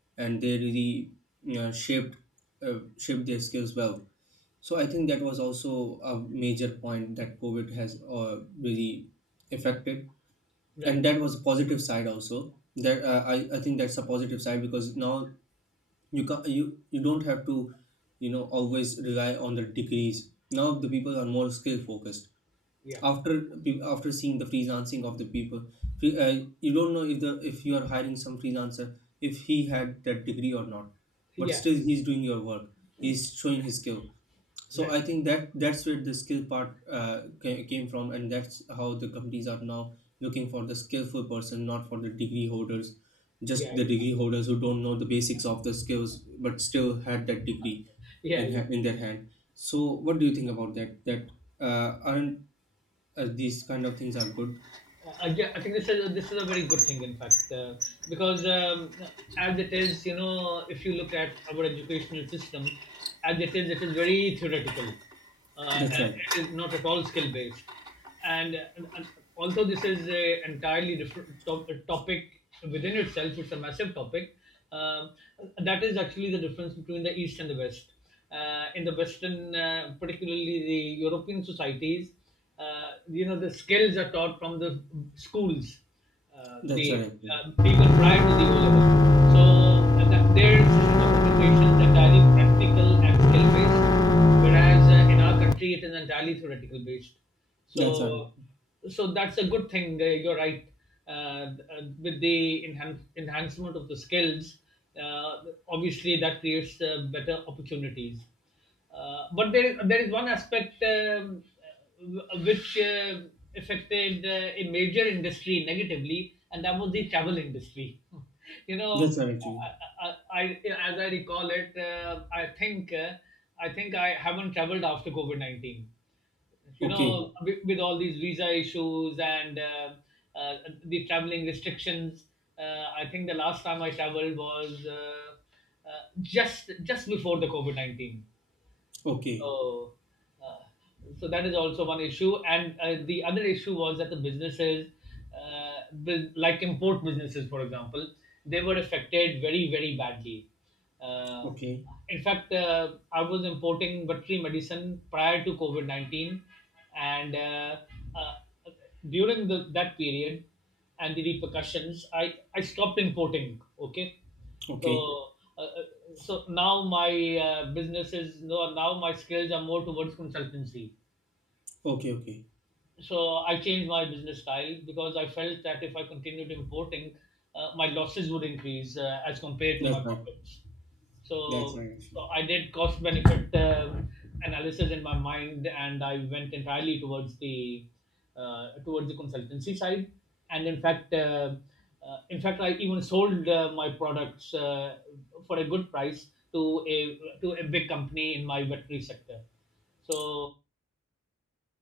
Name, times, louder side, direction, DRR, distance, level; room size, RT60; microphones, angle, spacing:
voice 1, 0.2-1.1 1.4-2.0 2.6-4.0 4.6-9.0 9.5-10.0 10.8-12.4 12.8-15.3 16.1-17.7 18.2-20.2 20.5-22.2 23.0-25.6 26.0-28.9 29.2-30.8 31.4-32.6 33.0-34.0 34.7-39.9 40.2-42.9 43.4-47.8 48.4-49.2 49.6-51.2 51.6-52.3 53.2-54.5 65.7-66.1 86.6-87.1 97.7-98.2 118.9-119.6 126.8-127.1 139.0-139.4 141.1-141.2 151.4-151.8 158.0-158.1 164.7-165.0 166.2-166.3 171.8-172.4 176.5-176.7 179.8-180.2 181.5-182.2, right 1 dB, 35° right, 3 dB, 3.8 m, -30 dB
voice 2, 48.2-48.6 55.0-59.1 59.4-62.7 63.2-64.9 65.6-67.6 68.2-69.0 69.4-72.2 72.5-74.3 74.7-77.8 78.3-82.1 82.6-85.8 86.3-87.0 87.2-88.9 89.3-93.8 94.4-97.1 97.8-98.2 98.8-100.6 101.1-104.5 105.0-108.2 108.9-111.7 112.0-113.3 113.5-119.0 119.4-123.2 123.6-125.9 126.8-130.0 130.3-132.1 132.6-135.3 135.8-138.2 139.4-139.9 140.4-140.6 141.1-144.8 145.3-148.1 148.4-150.4 151.0-151.5 152.1-156.6 156.9-158.4 159.0-160.4 161.0-164.1 164.8-165.3 165.6-170.9 173.0-177.1 177.5-180.0 181.3-181.8 182.1-184.1 184.4-187.8 188.4-190.0 190.5-191.6 192.0-196.2 196.5-199.4 200.1-200.5, left 1 dB, ahead, 4 dB, 1.5 m, -30 dB
sound 1, 53.8-69.2 69.5-70.7 71.0-71.7, equal, 20° right, 2.1 m, -37 dB
sound 2, 87.6-95.5, left 2 dB, 15° left, 0.8 m, -17 dB
10.5 x 7.1 x 4.3 m, 0.26 s
head